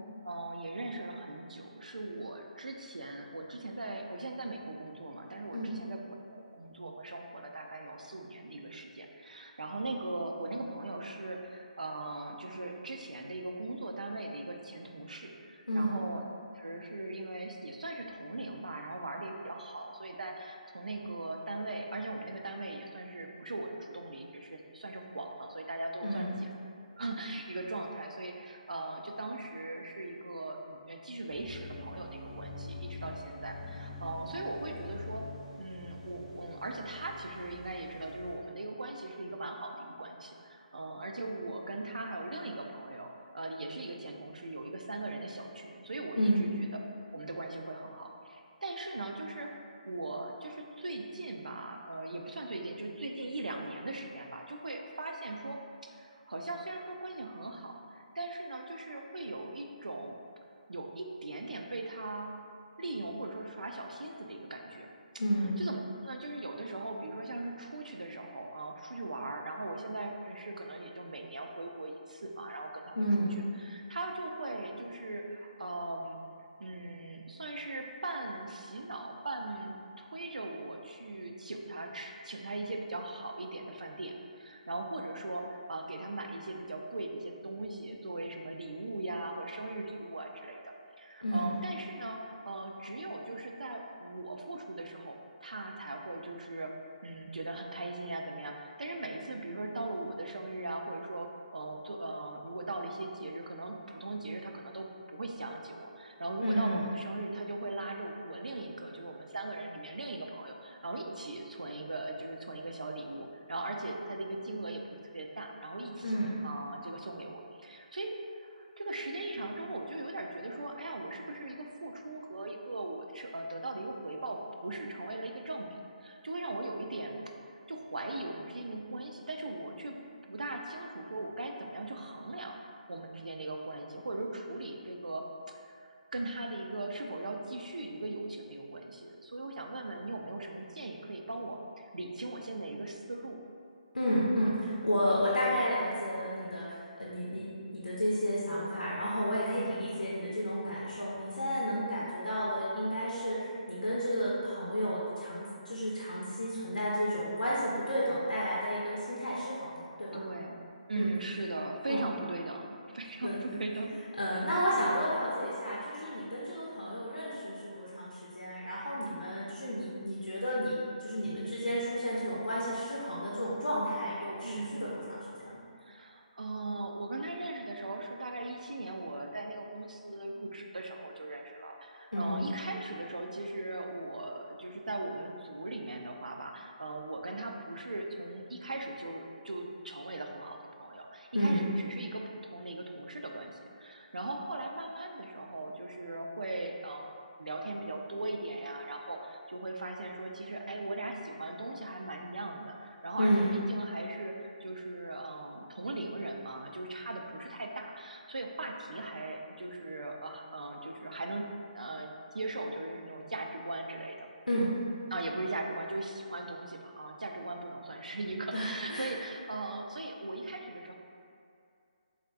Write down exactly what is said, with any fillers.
嗯，也认识了很久，是我之前我之前在我现在在美国工作嘛，但是我之前在嗯国内工作和生活了大概有四五年的一个时间。然后那个我那个朋友是，呃，就是之前的一个工作单位的一个前同事，然嗯后当时是因为也算是同龄吧，然后玩的也比较好，所以在从那个单位而且我们那个单位也算是不是我主动离职，是算是黄了，所以大家都算是嗯结束一个状态。所以，呃，就当时是一个，嗯，呃继续维持了朋友的一个关系，一直到现在。嗯，所以我会觉得说，嗯，我嗯，而且他其实应该也知道，就是我们的一个关系是一个蛮好的一个关系。嗯，而且我跟他还有另一个朋友，呃，也是一个前同事，有一个三个人的小群，所以我一直嗯觉得我们的关系会很好。但是呢，就是我就是最近吧，呃，也不算最近，就最近一两年的时间吧，就会发现说，好像虽然说关系很好，但是呢，就是会有一种有一点点被他利用或者说耍小心思的一个感觉。就怎嗯么说呢？就是有的时候，比如说像是出去的时候，啊，出去玩儿，然后我现在是可能也就每年回国一次嘛，然后跟他们出去，嗯他就会就是，嗯嗯，算是半洗脑、半推着我去请他吃，请他一些比较好一点的饭店，然后或者说，呃，给他买一些比较贵的一些东西，作为什么礼物呀，或者生日礼物啊之类的。嗯，嗯但是呢，呃，只有就是在我付出的时候，他才会就是，嗯，觉得很开心呀，怎么样？但是每次比如说到了我的生日啊，或者说，呃，做呃，如果到了一些节日，可能普通节日他可能都不会想起我，然后如果到了我的嗯生日，他就会拉着我另一个，就是我们三个人里面另一个朋友，然后一起存一个，就是存一个小礼物，然后而且它的一个金额也不是特别大，然后一起嗯啊、这个送给我。所以这个时间一长之后，我就有点儿觉得说，哎呀，我是不是一个付出和一个我是呃得到的一个回报不是成为了一个正比，就会让我有一点就怀疑我们之间的一个关系，但是我却不大清楚说我该怎么样去衡量我们之间的一个关系，或者说处理这个跟他的一个是否要继续一个友情的一个关系。所以我想问问你有没有什么建议可以帮我理清我现在一个思路？嗯嗯，我我大概了解了你的呃，你你你的这些想法，然后我也可以理解你的这种感受。你现在能感觉到的，应该是你跟这个朋友长就是长期存在这种关系不对等带来的一个心态失衡，对吗？对，嗯，嗯是的，非常不嗯，对等，非常不对等。呃，那我想多了解一下，就是你跟这个朋友认识是多长时间？然后你们就是你你觉得你就是你们之间出现这种关系失衡的这种状态，有持续嗯。了多长时间了？嗯，我跟他认识的时候是大概一七年我在那个公司入职的时候就认识了。嗯，一嗯开始的时候，其实我就是在我们组里面的话吧，呃，我跟他不是从一开始就就成为了很好的朋友，一开始嗯只是一个普通的一个同事的关系。然后后来慢慢的时候，就是会，嗯，聊天比较多一点呀，然后就会发现说，其实，哎，我俩喜欢的东西还蛮一样的，然后而且毕嗯竟还是就是，嗯，同龄人嘛，就是差的不是太大，所以话题还就是呃呃，就是还能呃接受，就是那种价值观之类的。嗯啊，也不是价值观，就是喜欢东西吧，啊，价值观不能算是一个，所以呃，所以我一开始的时候。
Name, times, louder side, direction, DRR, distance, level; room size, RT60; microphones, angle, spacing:
voice 1, 0.2-6.0 6.3-16.2 16.5-26.5 27.0-32.1 32.4-35.3 35.6-46.7 47.1-60.2 60.7-62.3 62.8-64.9 65.6-73.3 73.6-76.2 76.6-96.7 97.0-114.8 115.1-116.2 116.4-125.7 126.0-127.3 127.7-130.0 130.2-143.4 149.6-150.0 160.1-160.6 160.9-164.0 164.3-164.5 174.4-174.9 175.8-214.3 215.1-220.9, right 2 dB, 70° right, 2 dB, 0.3 m, -39 dB
sound 1, 31.3-38.3, left 2 dB, 5° left, 0.4 m, -45 dB
voice 2, 65.2-65.5 73.0-73.3 91.2-91.6 106.4-106.9 116.0-116.3 143.9-147.5 147.7-160.2 161.0-161.1 161.9-162.0 163.2-163.3 164.2-175.6 182.1-182.4 191.3-191.6 203.2-203.5 214.5-214.7 218.5-219.1, equal, 80° left, -7 dB, 0.5 m, -31 dB
3.5 x 2.5 x 2.3 m, 2.4 s
figure-of-eight pair, 145°, 4 cm